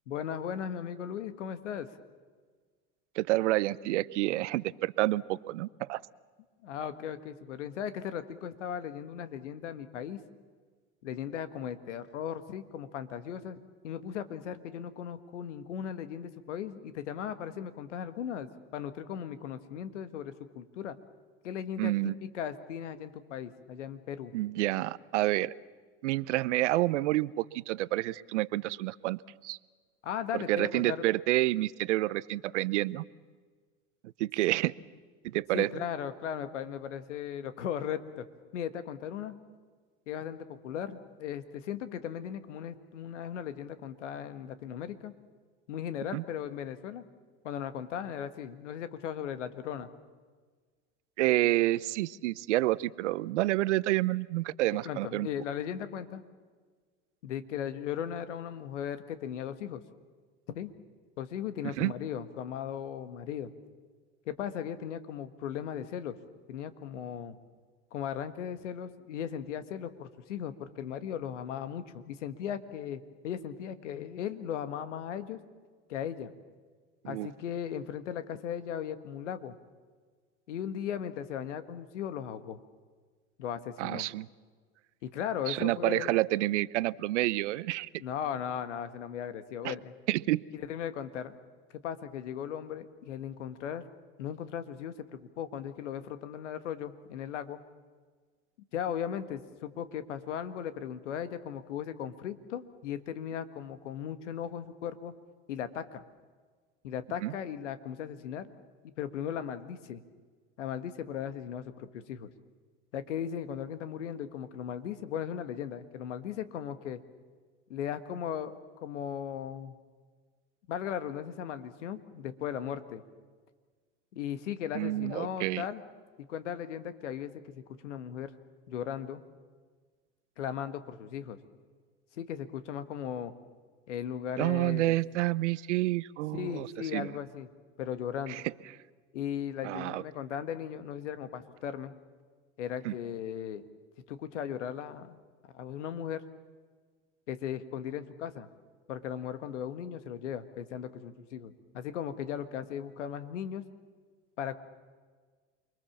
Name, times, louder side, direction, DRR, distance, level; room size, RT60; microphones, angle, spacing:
voice 1, 0.1-1.9 6.6-10.2 11.0-21.0 21.4-24.3 30.0-31.0 35.5-38.2 38.5-39.3 40.1-45.1 45.7-47.0 47.4-49.9 54.8-56.2 57.2-59.8 60.5-60.7 61.2-63.5 64.2-66.2 66.5-67.4 67.9-75.4 75.9-76.3 77.0-79.5 80.5-82.6 83.4-84.1 85.0-86.1 88.0-89.9 90.5-91.3 91.7-93.9 94.2-97.6 98.7-105.1 105.5-106.0 106.8-108.5 108.8-110.0 110.6-112.3 112.9-117.0 117.7-119.8 120.7-123.0 124.1-125.8 126.2-127.5 127.8-128.3 128.7-129.2 130.4-131.4 132.2-133.3 133.9-134.9 136.3-137.5 137.8-138.4 139.1-141.9 142.6-143.6 144.1-145.2 145.5-146.2 147.3-148.5 148.9-153.6 154.4-154.5, left 9 dB, 85° left, 11 dB, 1.6 m, -37 dB
voice 2, 3.2-6.0 21.8-22.1 24.3-25.5 26.0-29.6 30.3-33.0 34.2-34.7 35.2-35.7 46.1-46.2 51.2-55.3 61.8-61.9 77.0-77.3 83.8-84.3 85.5-87.9 89.6-89.7 90.1-90.4 107.2-107.3 124.7-125.7 134.4-137.1 138.3-138.4 139.6-140.0 142.8-142.9, right 17 dB, 80° right, 18 dB, 0.8 m, -29 dB
29.0 x 22.0 x 7.3 m, 1.5 s
hypercardioid pair, 80°, 35 cm